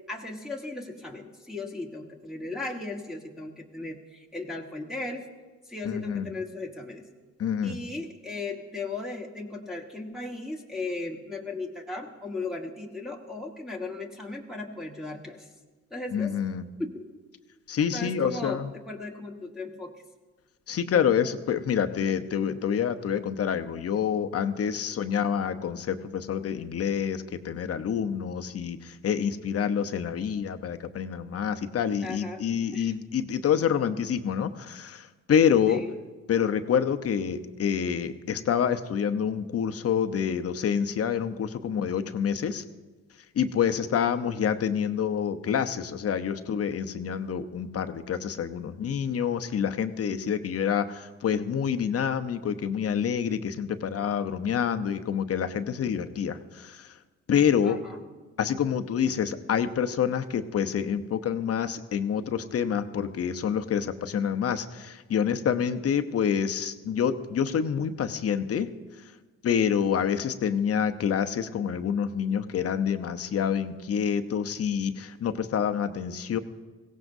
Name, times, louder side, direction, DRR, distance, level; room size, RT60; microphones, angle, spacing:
voice 1, 0.1-5.2 5.7-7.1 7.6-15.5 15.9-16.3 16.8-17.1 17.9-19.9 24.7-25.0 32.0-32.9 35.7-35.9 57.6-58.0, left 3 dB, ahead, -3 dB, 1.4 m, -37 dB
voice 2, 5.8-6.3 7.4-7.8 16.1-16.6 17.7-18.7 20.7-35.8 36.3-42.6 43.3-56.9 57.3-57.8 58.4-68.7 69.4-76.4, left 8 dB, 50° left, 9 dB, 0.9 m, -27 dB
21.5 x 17.0 x 2.7 m, 1.3 s
cardioid pair, 90°, 30 cm